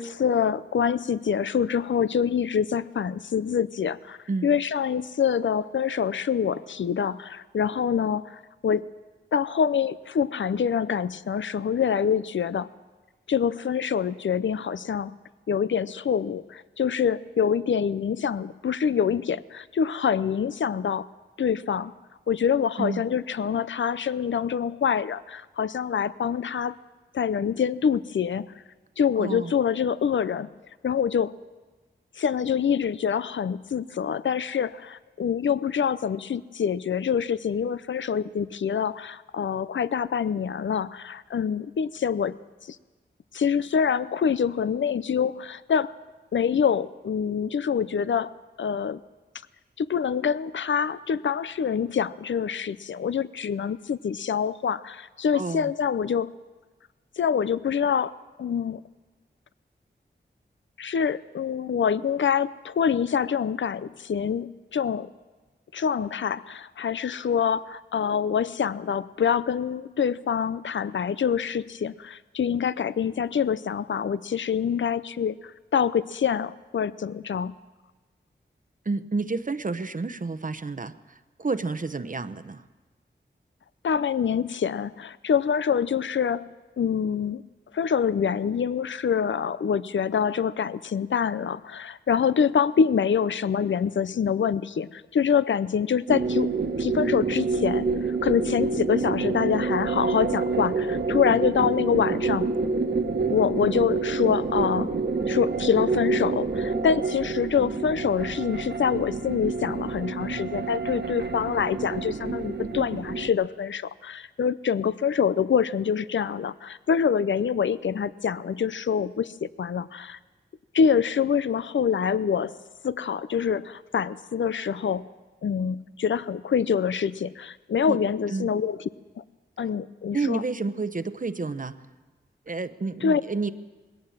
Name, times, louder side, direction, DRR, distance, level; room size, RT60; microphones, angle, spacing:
voice 1, 0.0-8.8 9.3-12.7 13.3-15.2 15.5-21.1 21.4-21.9 22.3-26.8 27.1-28.5 29.0-30.5 30.8-31.3 32.2-42.3 42.6-42.8 43.3-45.9 46.3-48.3 48.6-49.0 49.8-56.3 57.2-58.1 58.4-58.8 60.8-65.1 65.7-75.3 75.7-77.5 83.8-86.5 86.8-87.4 87.7-96.5 96.8-97.9 98.2-102.5 103.3-104.9 105.3-120.2 120.7-122.6 122.8-125.1 125.4-128.9 129.2-129.3 129.6-130.4 133.0-133.2, left 7 dB, 80° left, 17 dB, 0.5 m, -25 dB
voice 2, 29.2-29.5 55.3-55.7 78.8-82.6 127.9-128.0 128.3-128.5 130.1-131.8 132.5-133.5, right 3 dB, 45° right, 11 dB, 0.9 m, -30 dB
sound 1, 96.1-113.3, right 4 dB, 65° right, 1.4 m, -27 dB
20.5 x 17.5 x 7.3 m, 1.3 s
cardioid pair, 50°, 19 cm